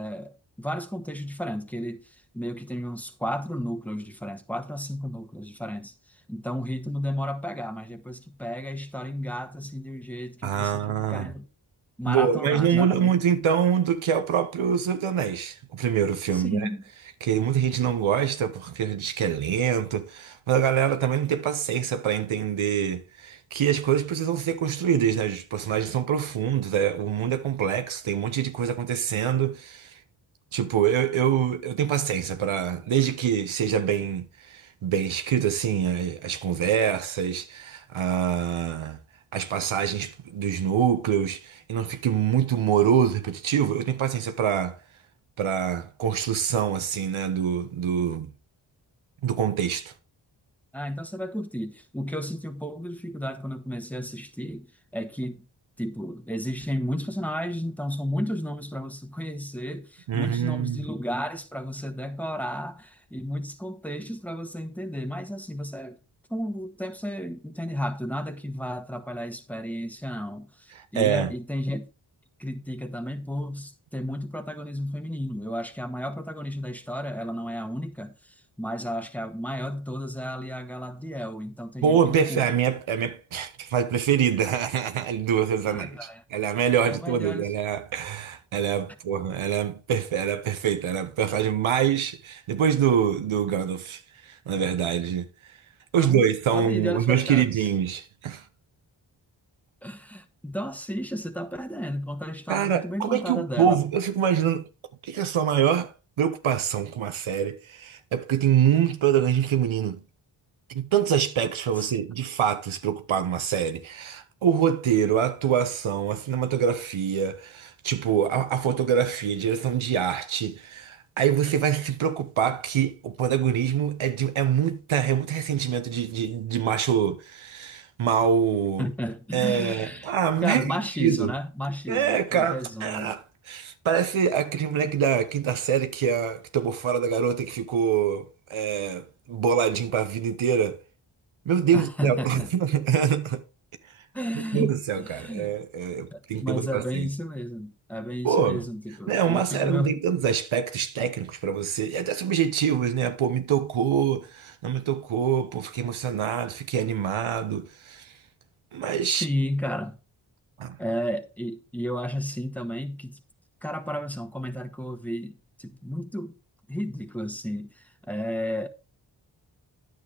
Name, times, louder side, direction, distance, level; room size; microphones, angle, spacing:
voice 1, 0.0-11.5 12.0-13.1 16.3-16.8 50.7-54.7 54.9-55.4 55.8-66.0 66.3-71.9 72.4-82.4 85.7-86.2 86.9-87.5 96.0-97.7 99.8-103.8 111.8-112.0 128.8-130.1 130.4-133.1 141.7-142.5 144.1-145.5 146.1-150.0 159.0-160.0 160.8-163.2 163.6-166.4 166.7-168.7, equal, 5° left, 1.5 m, -33 dB
voice 2, 10.4-11.3 12.1-16.7 17.2-30.0 30.5-39.0 39.3-44.8 45.4-48.3 49.2-49.9 60.1-60.8 70.8-71.3 81.8-95.3 95.9-98.4 102.5-104.7 105.0-105.9 106.2-110.0 110.7-128.9 129.3-130.7 131.0-131.3 131.9-140.8 141.5-143.4 144.3-147.1 148.2-148.7 149.1-158.1 158.7-159.3 160.6-160.8, right 8 dB, 75° right, 1.0 m, -25 dB
9.6 x 7.9 x 3.5 m
cardioid pair, 40°, 48 cm